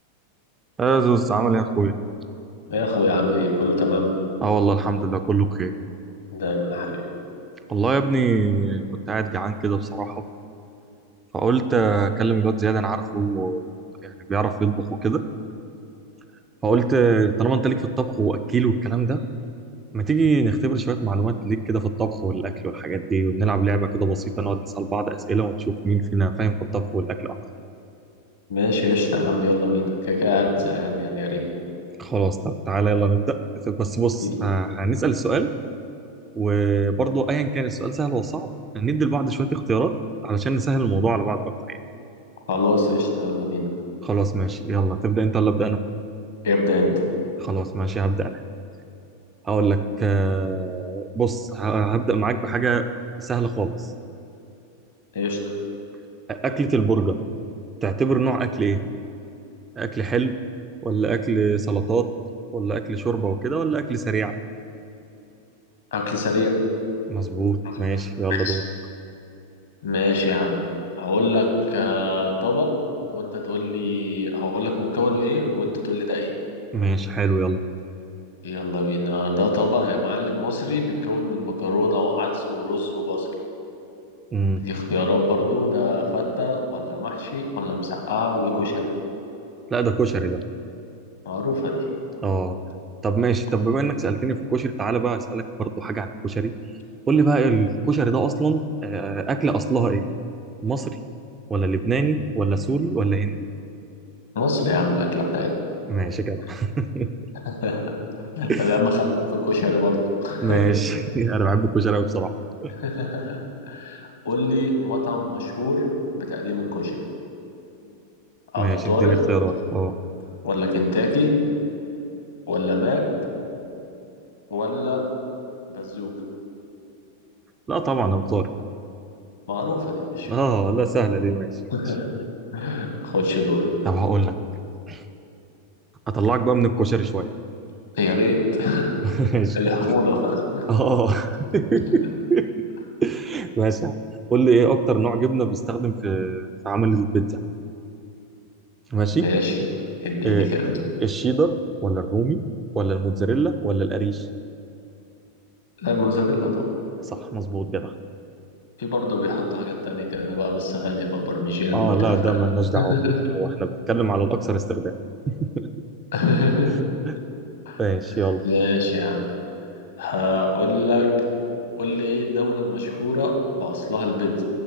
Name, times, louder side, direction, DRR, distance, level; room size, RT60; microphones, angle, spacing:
voice 1, 0.8-1.9 4.4-5.7 7.7-10.2 11.3-13.6 14.0-15.2 16.6-19.2 19.9-27.4 32.0-33.4 33.7-35.5 36.3-38.5 38.7-39.9 40.2-41.8 44.0-45.8 47.4-48.4 49.4-52.9 53.2-53.9 56.3-57.2 57.8-58.8 59.8-60.4 60.8-62.1 62.5-64.3 67.1-68.6 76.7-77.6 84.3-84.7 89.7-90.4 92.2-92.6 93.0-96.5 97.1-100.1 100.6-101.0 101.5-103.4 105.9-107.1 108.5-108.7 110.4-112.3 112.6-112.7 118.6-119.9 127.7-128.5 130.2-131.5 133.9-134.4 134.9-135.0 136.1-137.3 139.0-139.6 140.7-142.5 143.0-144.0 144.3-147.4 148.9-149.3 150.2-150.5 151.0-152.4 152.8-154.3 157.0-157.9 161.7-164.9 165.3-165.7 166.7-166.8 167.1-167.2 167.8-168.4, right 4 dB, 20° right, 8 dB, 0.4 m, -23 dB
voice 2, 2.7-4.1 6.3-7.0 28.5-31.5 34.2-34.3 42.5-43.6 46.4-47.0 55.1-55.4 65.9-66.6 68.4-68.6 69.8-70.6 71.0-72.7 73.1-76.3 78.4-83.3 84.6-88.9 91.2-91.7 104.3-105.5 107.4-107.8 108.2-110.6 112.8-115.9 116.1-116.9 118.5-119.1 120.4-121.3 122.5-123.0 124.5-125.0 125.7-126.1 129.5-130.3 131.7-132.1 132.5-133.6 137.9-138.9 139.5-140.6 149.1-149.6 150.0-150.6 155.8-156.6 158.8-162.4 162.7-163.1 166.1-166.7 167.6-167.8 168.4-169.3 170.0-171.1 171.8-174.4, left 2 dB, 60° left, 2 dB, 1.5 m, -23 dB
7.4 x 6.9 x 6.8 m, 2.7 s
figure-of-eight pair, 90°, 0 cm